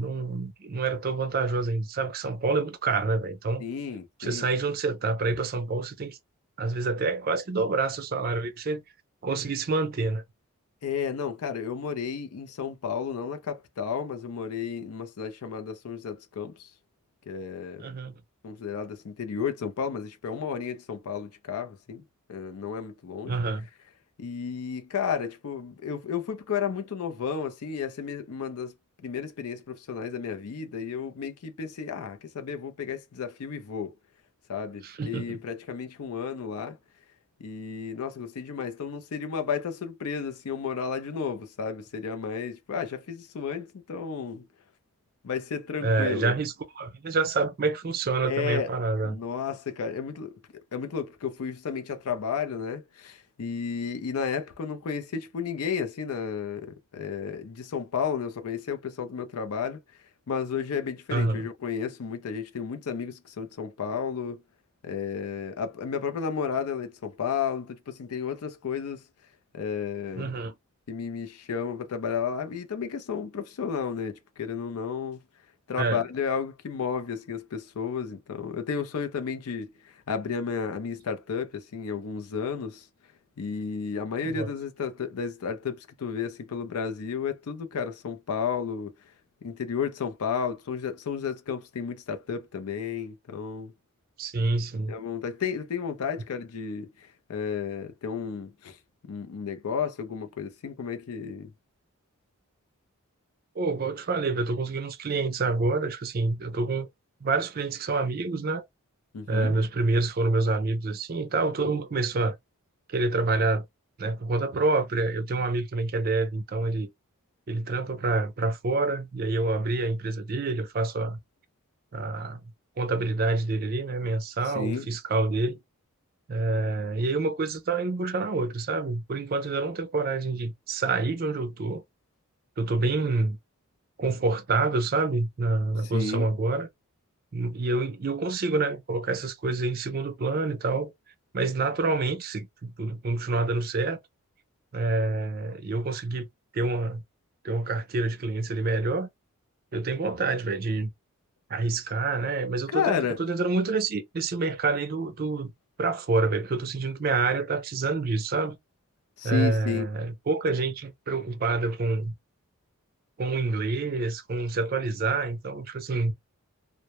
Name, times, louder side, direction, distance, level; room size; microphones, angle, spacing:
voice 1, 0.0-3.6 4.2-6.2 6.6-8.8 9.2-10.2 17.8-18.1 23.2-23.7 34.8-35.4 45.8-49.2 61.1-61.4 70.1-70.5 75.8-76.0 84.2-84.5 94.2-94.9 103.6-106.9 107.2-108.6 109.3-112.4 112.9-113.7 114.0-116.9 117.5-121.2 121.9-122.4 122.8-125.6 126.3-131.8 132.6-133.4 134.0-136.7 137.3-140.9 141.3-144.0 144.7-146.3 146.5-147.0 147.4-149.1 149.7-150.9 151.5-155.5 155.8-158.6 159.2-162.1 163.2-166.1, right 3 dB, 40° right, 0.4 m, -27 dB
voice 2, 3.6-4.5 10.8-16.7 17.3-17.8 18.4-22.0 22.3-23.3 24.2-28.7 29.0-33.9 34.5-36.8 37.4-44.4 45.2-46.3 48.2-48.7 49.0-50.4 50.7-59.8 60.3-64.4 64.8-69.0 69.5-70.3 70.9-75.2 75.7-82.9 83.4-88.9 89.4-93.7 94.9-98.8 99.1-101.5 109.1-109.6 124.4-124.9 135.8-136.3 152.7-153.2 159.2-159.8, left 6 dB, 80° left, 0.5 m, -32 dB
2.1 x 2.0 x 2.8 m
head